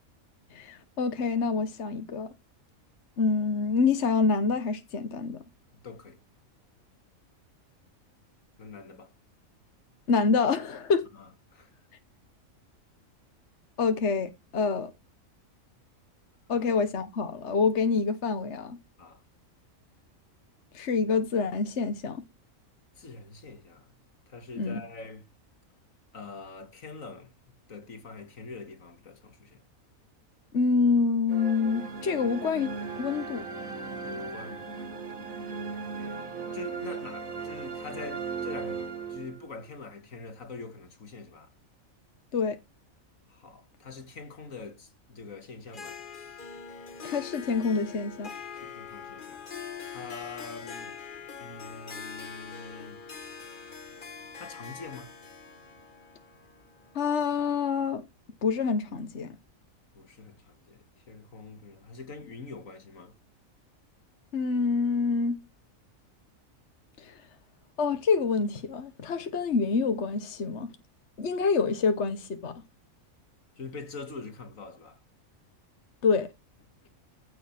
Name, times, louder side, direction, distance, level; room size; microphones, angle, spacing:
voice 1, 0.5-2.3 3.2-5.4 10.1-11.1 13.8-14.9 16.5-18.8 20.7-22.2 24.6-24.8 30.5-32.7 33.0-33.4 42.3-42.6 47.0-48.3 56.9-58.0 58.4-59.3 64.3-65.4 67.0-67.2 67.8-70.7 71.2-72.6 76.0-76.3, left 5 dB, 55° left, 1.4 m, -26 dB
voice 2, 5.7-6.2 8.6-9.1 11.1-11.8 16.5-16.7 19.0-19.2 23.0-23.9 24.3-25.3 26.1-27.3 27.7-29.6 34.0-35.3 36.5-38.8 39.1-41.5 43.3-46.0 48.6-49.4 49.9-51.0 51.4-53.0 54.4-55.1 59.9-63.1 73.6-75.0, left 4 dB, 75° left, 2.3 m, -44 dB
sound 1, 31.3-39.6, right 4 dB, 75° right, 2.5 m, -37 dB
Harp, 45.7-57.5, left 6 dB, 40° left, 1.4 m, -43 dB
15.5 x 5.6 x 5.8 m
omnidirectional pair, 1.4 m